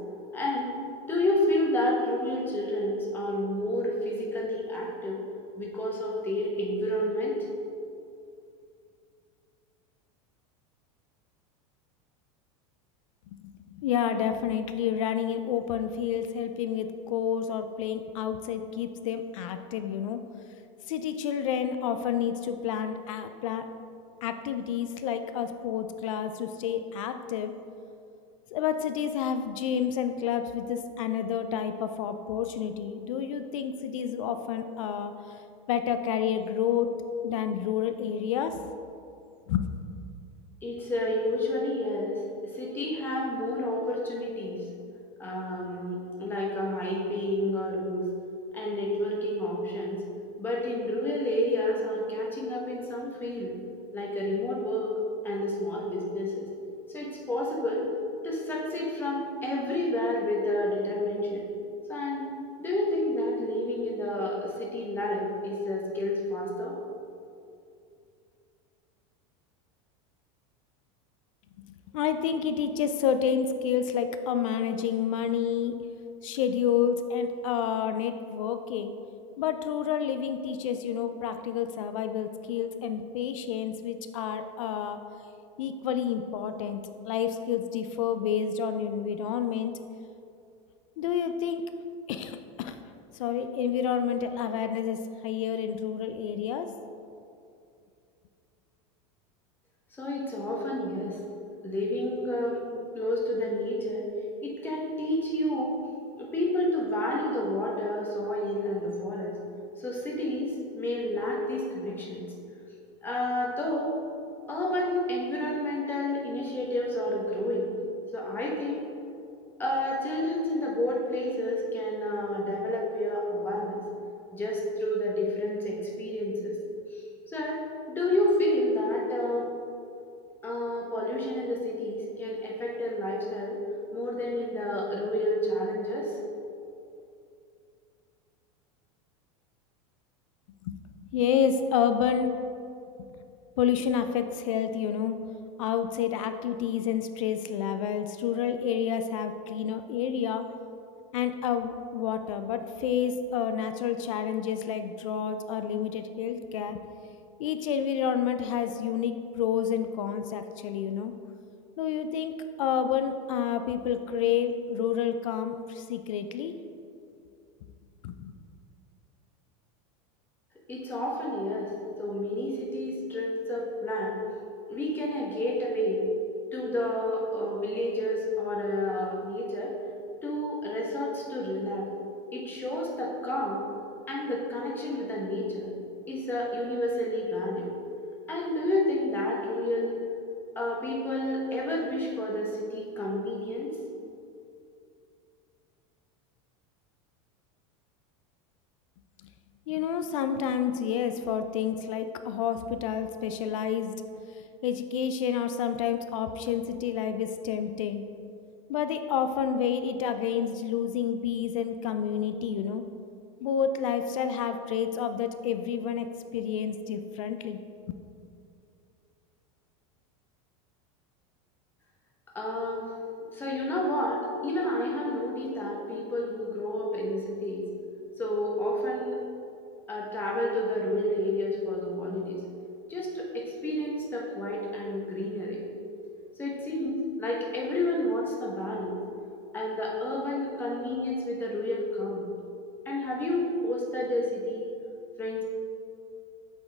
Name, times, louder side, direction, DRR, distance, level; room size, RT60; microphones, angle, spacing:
voice 1, 0.3-0.7 1.1-5.2 5.6-7.3 40.6-44.7 45.2-48.1 48.5-50.0 50.4-53.5 53.9-54.9 55.2-56.5 56.9-57.9 58.2-61.5 61.9-62.3 62.6-66.7 100.0-101.2 101.6-104.0 104.4-105.8 106.2-109.4 109.8-112.2 113.0-113.9 114.5-117.7 118.1-118.8 119.6-123.8 124.3-126.6 126.9-127.6 127.9-129.5 130.4-133.6 133.9-136.2 170.7-171.7 172.0-174.2 174.7-176.1 176.5-179.7 180.2-181.8 182.3-183.6 184.1-185.7 186.1-187.7 188.3-190.0 190.6-193.7 222.3-222.9 223.3-227.7 228.2-229.2 229.9-232.4 232.9-235.6 236.4-239.0 239.5-242.2 242.8-244.7 245.2-245.4, left 1 dB, 10° left, -3 dB, 1.1 m, -30 dB
voice 2, 13.3-20.2 20.9-23.7 24.2-27.5 28.5-35.1 35.7-36.9 37.2-38.6 39.5-39.8 71.6-71.7 71.9-75.8 76.2-78.9 79.4-85.0 85.6-89.7 91.0-91.6 92.1-92.8 93.2-96.7 140.6-140.8 141.1-142.3 143.1-143.2 143.6-145.2 145.6-150.4 151.1-156.8 157.4-161.1 161.8-166.5 168.0-168.3 199.7-203.9 204.4-208.0 208.7-212.8 213.4-216.1 216.3-217.6, left 8 dB, 85° left, 9 dB, 0.4 m, -29 dB
7.9 x 4.3 x 3.4 m, 2.5 s
supercardioid pair, 150°, 16 cm